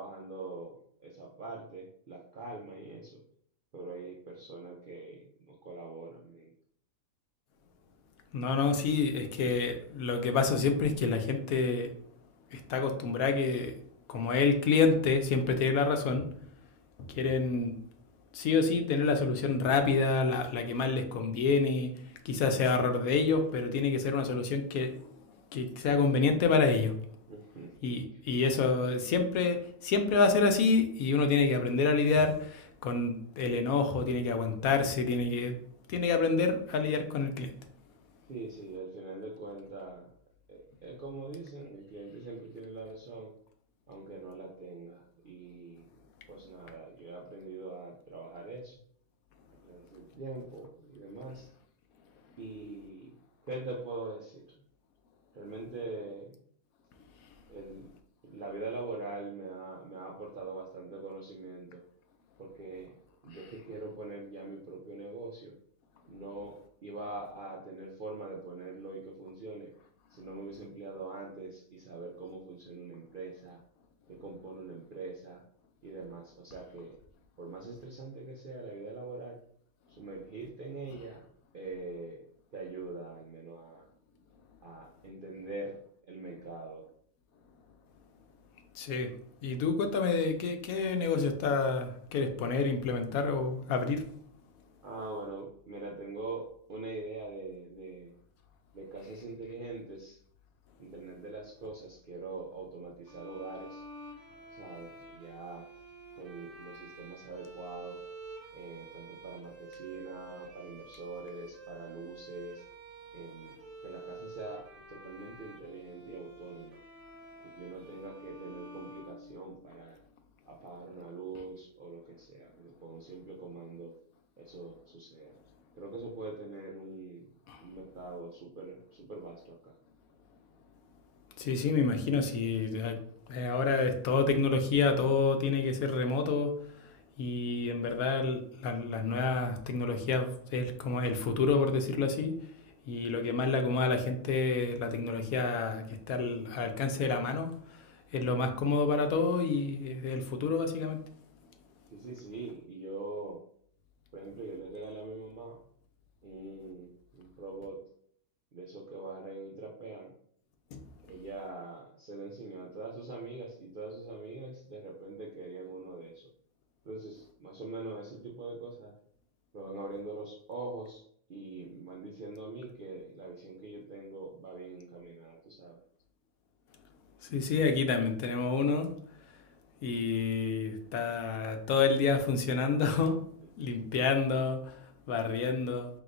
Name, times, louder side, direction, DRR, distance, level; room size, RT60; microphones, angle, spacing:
voice 1, 0.0-3.2 3.7-6.5 27.3-28.3 38.3-40.1 40.5-43.3 43.9-45.9 46.3-48.8 49.6-51.5 52.4-53.1 53.4-54.6 55.3-56.3 57.5-57.9 58.2-61.8 62.4-63.0 63.2-65.6 66.1-69.7 70.1-73.6 74.1-75.4 75.8-77.0 77.4-79.4 79.9-81.2 81.5-82.2 82.5-83.9 84.6-85.8 86.1-86.9 94.8-98.2 98.7-100.2 100.8-103.8 104.5-105.7 106.2-108.0 108.5-112.6 113.1-113.6 113.8-116.8 117.4-120.0 120.5-123.9 124.4-125.3 125.7-127.3 127.6-129.7 151.9-153.4 154.1-155.6 156.2-157.8 158.5-160.1 161.1-166.3 166.8-168.9 169.5-171.0 171.3-175.8 183.7-183.8, right 3 dB, 60° right, -2 dB, 0.5 m, -43 dB
voice 2, 8.3-11.9 12.5-13.7 14.1-16.3 17.1-17.7 18.3-21.9 22.2-25.2 25.5-26.9 27.8-35.6 35.9-37.5 88.7-89.1 89.4-94.0 127.5-127.6 131.4-133.0 133.3-136.5 137.2-142.3 142.9-147.9 148.1-151.0 160.7-160.8 177.2-178.9 179.8-183.2 183.6-184.8 185.1-185.9, left 4 dB, 75° left, 6 dB, 1.0 m, -28 dB
sound 1, 103.0-119.9, right 2 dB, 45° right, 0.9 m, -49 dB
4.8 x 3.5 x 2.5 m, 0.63 s
omnidirectional pair, 1.6 m